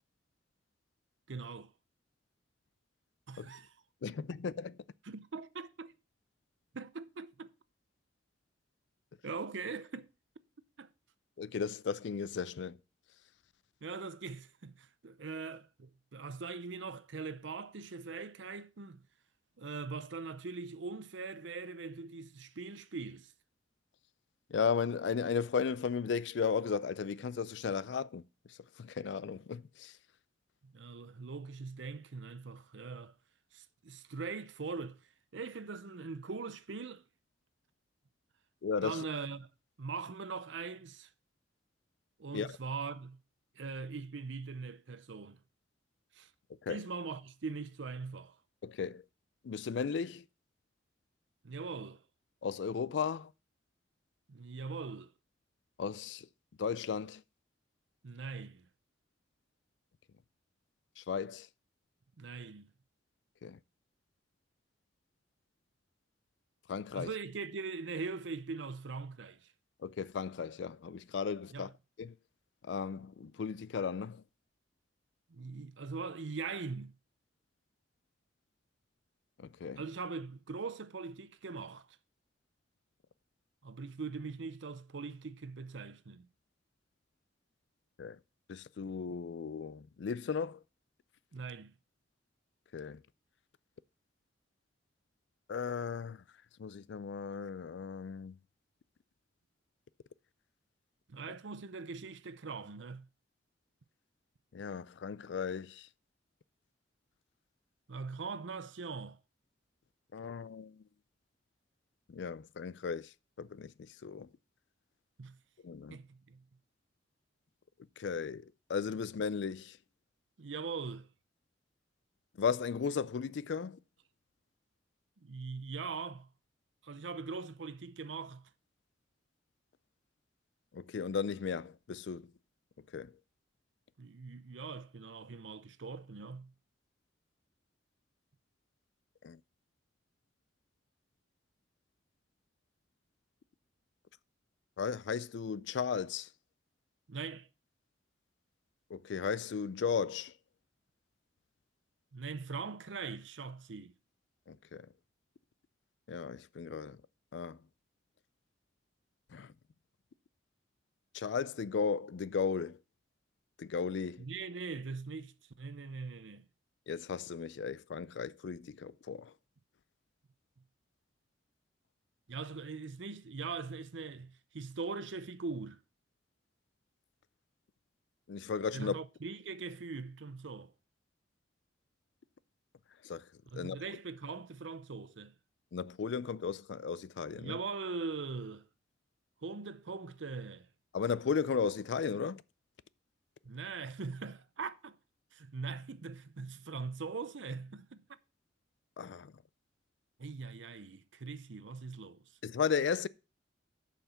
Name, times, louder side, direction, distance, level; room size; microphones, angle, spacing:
voice 1, 1.3-1.7 3.3-3.7 5.0-5.9 6.7-7.5 9.2-10.1 10.8-10.9 13.8-19.0 19.6-23.3 30.6-33.1 33.5-35.0 35.3-37.0 38.8-39.5 39.8-41.1 42.2-43.2 43.6-45.4 46.1-46.3 46.7-48.4 51.4-52.0 54.3-55.1 58.0-58.7 62.2-62.7 66.9-69.5 71.5-71.7 75.3-76.9 79.8-81.9 83.6-86.3 91.3-91.7 101.1-103.1 107.9-109.2 115.2-115.4 115.9-116.4 120.4-121.1 125.2-126.3 126.8-128.5 134.0-136.5 147.1-147.5 152.1-153.9 164.2-166.4 172.3-175.8 178.7-180.7 183.5-185.3 187.4-188.7 189.4-190.7 193.4-195.0 195.3-198.0 200.2-202.2, right 4 dB, 80° right, 0.7 m, -41 dB
voice 2, 4.0-4.8 11.4-12.8 24.5-28.2 28.8-29.9 38.6-39.0 42.3-42.5 46.6-46.8 48.6-49.0 49.4-50.2 52.4-53.3 55.8-56.3 56.6-57.2 61.0-61.5 63.4-63.6 66.7-67.1 69.8-71.7 72.0-72.1 72.6-74.2 79.4-79.8 88.0-88.2 88.5-90.6 92.7-93.0 95.5-96.2 96.6-98.4 104.5-105.9 110.1-110.8 112.1-113.1 113.4-114.3 115.6-116.0 118.0-119.8 122.4-123.8 130.7-132.3 132.9-133.1 139.2-139.4 144.8-146.3 148.9-150.3 154.5-154.9 156.1-157.0 157.3-157.6 159.3-159.5 161.1-162.8 163.6-164.2 166.9-169.3 178.3-178.9 183.0-183.3 183.5-183.8 185.7-187.6 190.9-192.4 199.0-199.3 202.4-203.1, left 6 dB, 65° left, 0.4 m, -35 dB
7.0 x 5.8 x 7.0 m
head